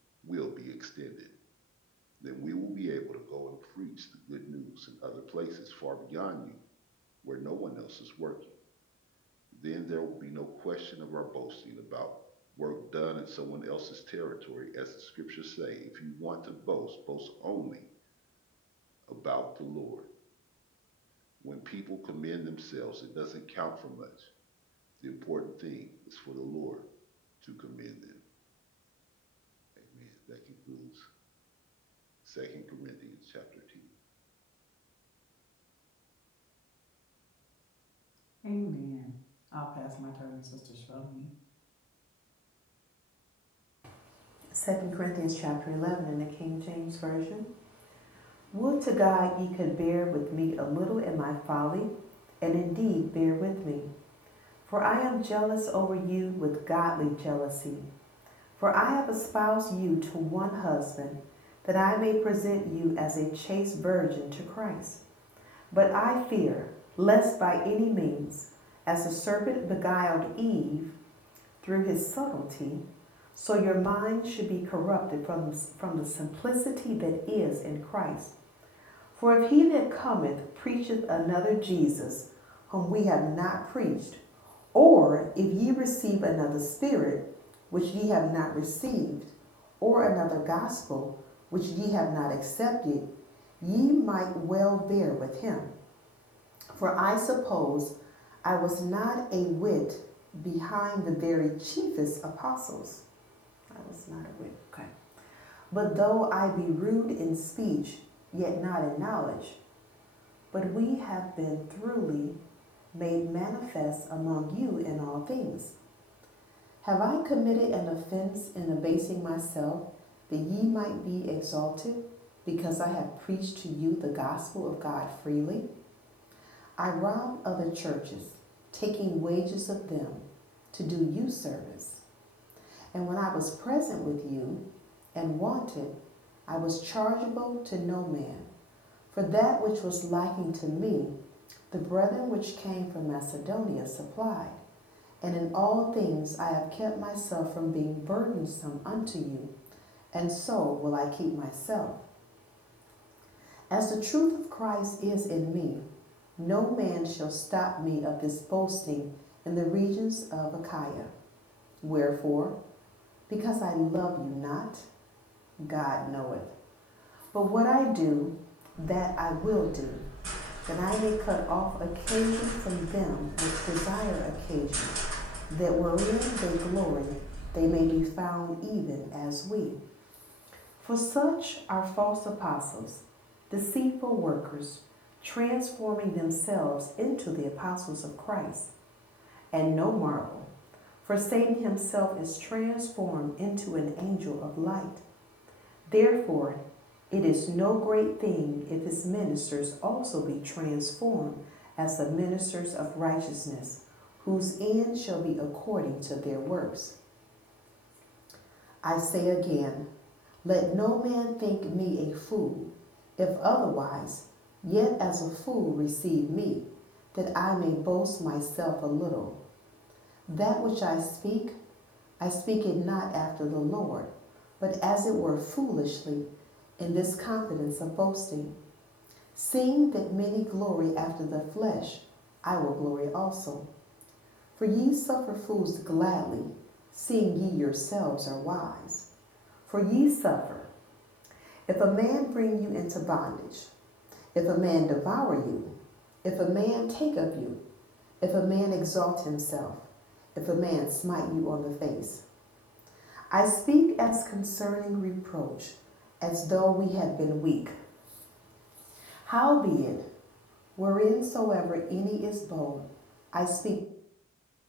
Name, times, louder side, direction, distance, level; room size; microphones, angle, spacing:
voice 1, 0.2-1.3 2.2-6.6 7.2-8.4 9.6-12.1 12.6-17.8 19.1-20.0 21.4-24.1 25.0-26.8 27.5-28.1 29.9-30.4 30.7-31.1 32.3-33.4, right 4 dB, 65° right, 0.4 m, -39 dB
voice 2, 38.4-39.1 39.5-41.3, left 1 dB, 85° left, 1.0 m, -40 dB
voice 3, 44.5-47.5 48.1-51.9 52.4-53.9 54.7-57.8 58.3-61.2 61.4-65.0 65.4-66.7 67.0-68.3 68.9-70.9 71.6-72.8 73.2-78.2 78.8-84.1 84.4-87.2 87.7-89.2 89.8-91.1 91.5-93.0 93.6-95.7 96.7-97.9 98.2-100.0 100.3-103.0 103.7-104.9 105.2-108.0 108.3-109.5 110.5-112.3 112.9-115.6 116.8-119.8 120.3-122.0 122.5-125.6 126.4-128.2 128.7-130.2 130.7-131.8 132.6-134.6 135.1-135.9 136.5-138.5 139.1-141.1 141.7-144.5 145.2-149.5 150.1-151.9 153.4-155.8 156.4-159.1 159.5-161.1 161.8-162.5 163.3-164.9 165.6-166.4 167.1-168.3 168.8-170.0 170.7-174.9 175.3-177.1 177.5-179.8 180.5-183.0 183.5-184.8 185.2-188.6 189.2-190.5 190.8-194.9 195.6-196.6 197.1-203.7 204.2-206.9 208.6-209.9 210.4-212.7 213.2-214.2 214.6-216.6 217.1-219.3 220.3-221.6 222.2-224.0 224.6-226.2 226.8-228.5 229.4-232.0 232.4-233.7 234.6-236.5 236.9-239.0 239.7-240.7 241.3-243.7 244.1-245.7 246.2-247.5 248.2-249.8 250.4-252.2 253.0-255.7 256.2-257.8 258.9-260.1 260.8-262.8 263.3-263.8, left 1 dB, 10° right, 0.7 m, -29 dB
sound 1, 168.7-178.0, right 1 dB, 85° right, 1.3 m, -38 dB
5.5 x 2.6 x 2.3 m
head